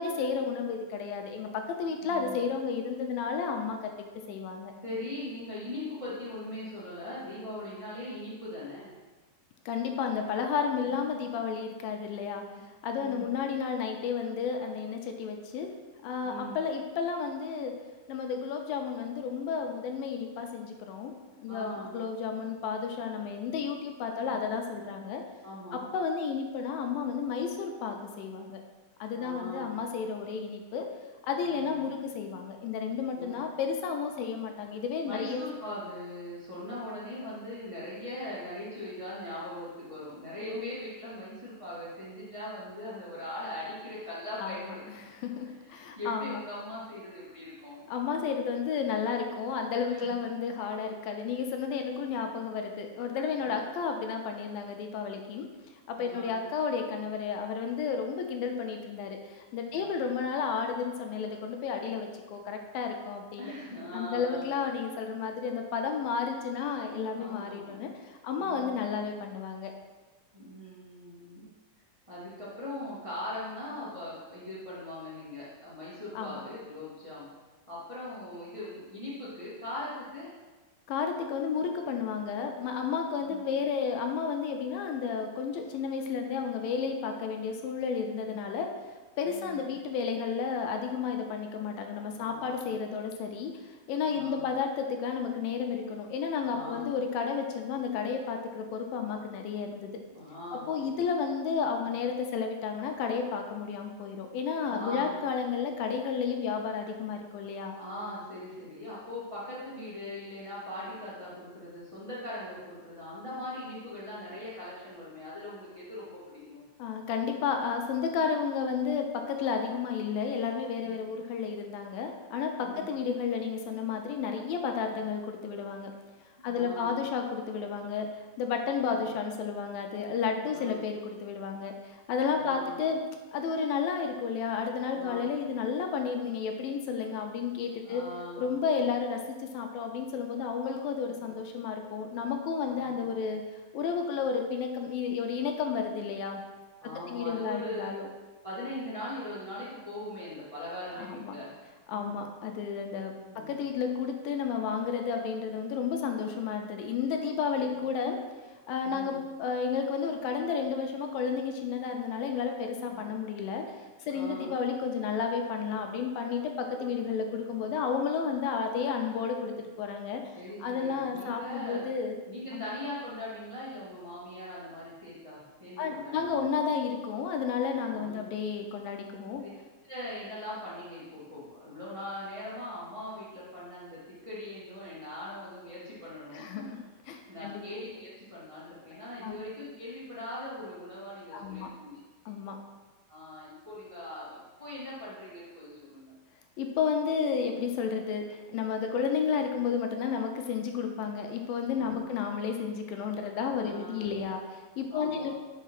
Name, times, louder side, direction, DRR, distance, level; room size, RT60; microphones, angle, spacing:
voice 1, 0.0-3.9 4.3-4.7 9.7-12.4 12.8-15.7 16.0-17.7 18.1-21.1 21.4-25.2 25.7-28.6 29.0-30.9 31.2-35.4 40.5-40.7 44.4-44.7 45.0-46.4 47.9-55.5 55.9-63.5 63.9-69.7 76.2-76.4 80.9-88.7 89.2-93.5 93.9-99.9 100.5-107.8 116.8-125.9 126.4-128.1 128.4-133.0 133.3-138.1 138.4-143.4 143.7-146.4 147.1-148.1 151.0-151.3 151.9-153.2 153.5-158.2 158.7-163.6 164.0-170.2 170.6-172.2 172.5-172.6 175.8-179.4 186.3-187.6 189.2-189.4 191.3-191.7 192.3-192.6 196.6-205.3, left 6 dB, 80° left, 4 dB, 2.4 m, -32 dB
voice 2, 2.0-2.4 4.8-8.9 12.9-13.3 16.2-16.6 21.5-21.9 24.2-24.4 25.4-25.9 29.1-29.7 31.3-31.9 33.1-33.4 35.1-44.8 45.4-47.8 49.9-50.2 53.4-53.6 56.0-56.5 59.7-60.1 63.4-64.6 67.1-67.7 68.4-68.8 70.3-71.4 72.1-77.3 77.7-80.3 83.2-83.4 89.2-89.7 92.1-92.7 94.1-94.5 96.5-96.8 100.1-101.0 104.7-105.2 107.8-116.6 120.8-121.0 122.6-122.9 124.9-125.0 126.4-127.0 128.9-129.1 130.5-130.8 132.3-132.8 134.9-135.3 137.8-138.5 141.1-141.4 142.6-143.1 146.8-147.9 148.4-151.6 151.9-152.2 153.2-153.6 157.6-157.8 158.8-159.2 162.9-163.1 164.1-164.5 170.3-171.8 172.3-176.4 177.9-178.3 179.4-179.5 179.8-186.8 187.2-192.0 193.1-196.1 201.8-202.1 203.6-204.3 204.9-205.3, left 1 dB, 30° right, -10 dB, 0.5 m, -41 dB
5.4 x 4.7 x 5.8 m, 1.2 s
omnidirectional pair, 4.2 m